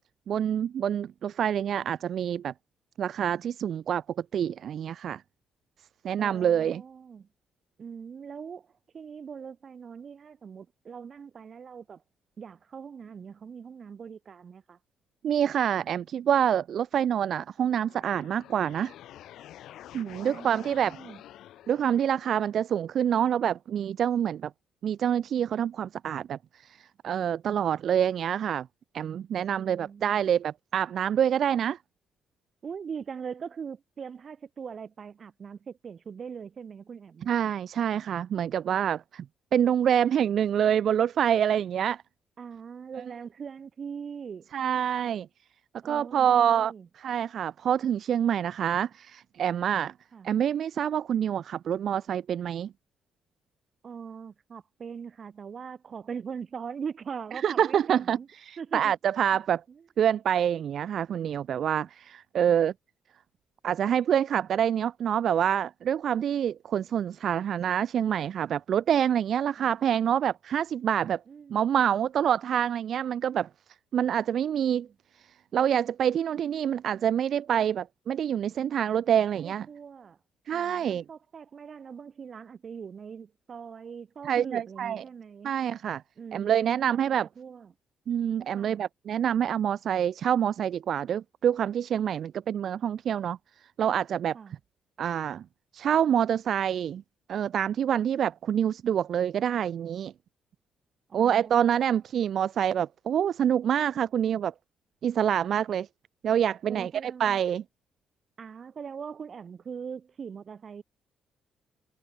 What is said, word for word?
บน บนรถไฟ ไรเงี้ย อาจจะมีแบบราคาที่สูงกว่าปกติ อะไรเงี้ยค่ะ แนะอ๋นำเลย อ อืม แล้วทีนี้บนรถไฟนอนนี่ ถ้าสมมุติเรานั่งไปแล้วเราแบบอยากเข้าห้องน้ำ อย่างเงี้ย เขามีห้องน้ำบริการไหมคะ? มีค่ะ แอมคิดว่ารถไฟนอนอะ ห้องน้ำสะอาดมากกว่านะ อืม ด้วยความที่แบบ อ๋อ ด้วยความที่ราคามันจะสูงขึ้นเนาะ แล้วแบบมีเจ้า เหมือนแบบมีเจ้าหน้าที่เขาทำความสะอาดแบบ เอ่อ ตลอดเลย อย่างเงี้ยค่ะ แอมแนะนำเลยแบบ ได้เลยแบบอาบน้ำด้วยก็ได้นะ อุ๊ย ดีจังเลย ก็คือเตรียมผ้าเช็ดตัวอะไรไป อาบน้ำเสร็จเปลี่ยนชุดได้เลยใช่ไหมคุณแอม? ใช่ ใช่ค่ะ เหมือนกับว่า เป็นโรงแรมแห่งหนึ่งเลยบนรถไฟ อะไรอย่างเงี้ย อา เโรงแรมออ เคลื่อนที่ ใช่ แล้วกอ๋็อ พอ ดี ใช่ค่ะ พอถึงเชียงใหม่นะคะ แอมอะ ค่แอะ มไม่ ไม่ทราบว่าคุณนิวอะขับรถมอไซค์เป็นไหม? เออ ขับเป็นค่ะ แต่ว่าขอเป็นคนซ้อนดีกว่า เพราะขับไม่เป็น แต่อาจจะพาแบบเพื่อนไป อย่างเงี้ยค่ะคุณนิว แบบว่า เออ อาจจะให้เพื่อนขับก็ได้เนี๊ยว เนาะ แบบว่าด้วยความที่ขนส่งสาธารณะเชียงใหม่ค่ะ แบบรถแดง ไรเงี้ย ราคาแพงเนาะ แบบ ห้าสิบ บาท แบบอืเม หมา ๆ ตลอดทาง ไรเงี้ย มันก็แบบ มันอาจจะไม่มี เราอยากจะไปที่นู่นที่นี่ มันอาจจะไม่ได้ไปแบบ ไม่ได้อยู่ในเส้นทางรถแดง ไรไมเ่งี้ย ทั่ว ใชอ่ า มันซอกแซกไม่ได้นะ บางทีร้านอาจจะอยู่ในซอยซอใชกหลืบ อะไรอ่ ย่างงี้ใช่ไหม? ๆ ๆ ใช่ค่ะ อืม แอมเลยแนะนำใหไ้แบบ ม่ทั่ว อืม แอคม่เลยะ แบบแนะนำให้เอามอไซค์ เช่ามอไซค์ดีกว่า ด้วย ด้วยความที่เชียงใหม่มันก็เป็นเมืองท่องเที่ยวเนาะ เราอาจจะแบบ ค่ะ อ่า เช่ามอเตอร์ไซค์ เออ ตามที่วันที่แบบคุณนิวสะดวกเลยก็ได้ อย่างงี้ โออ๋้ ไอ้ตอนนั้นแอมอ ขี่มอไซค์แบบ โอ้ สนุกมากค่ะคุณนิว แบบอิสระมากเลย เราอยากไปโอ้ ไหนแสดง ก็ได้ไป อา แสดงว่าคุณแอมคือขี่มอเตอร์ไซค์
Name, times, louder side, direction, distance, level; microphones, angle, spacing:
voice 1, 0.3-2.5 3.0-4.0 4.3-5.2 6.0-6.8 15.2-18.9 19.9-21.0 21.7-24.5 24.8-28.7 28.9-31.8 37.2-39.2 39.5-42.0 44.5-45.3 45.8-49.9 50.2-52.7 57.4-59.6 60.0-62.7 63.6-71.2 71.5-73.5 73.9-74.9 75.5-79.7 80.5-81.0 84.2-85.0 85.4-86.0 86.3-87.3 88.1-93.4 93.8-94.3 95.0-95.4 95.7-97.0 97.3-100.1 101.1-104.5 105.0-105.9 106.2-107.6, right 9 dB, 65° right, 3.2 m, -26 dB
voice 2, 6.2-7.3 7.8-8.7 8.9-12.0 12.4-14.8 20.2-21.2 29.5-30.2 32.6-37.3 42.4-44.5 45.8-46.9 50.1-50.3 53.8-58.3 58.6-58.9 59.7-59.8 62.4-62.6 69.6-69.7 71.3-71.6 74.6-74.9 79.4-80.2 80.5-85.5 86.2-87.7 88.5-88.8 94.3-94.6 101.1-102.0 106.7-107.4 108.4-110.8, right 6 dB, 45° right, 7.9 m, -41 dB
sound 1, 17.6-22.5, left 12 dB, 80° left, 6.1 m, -49 dB
cardioid pair, 90°, 0 cm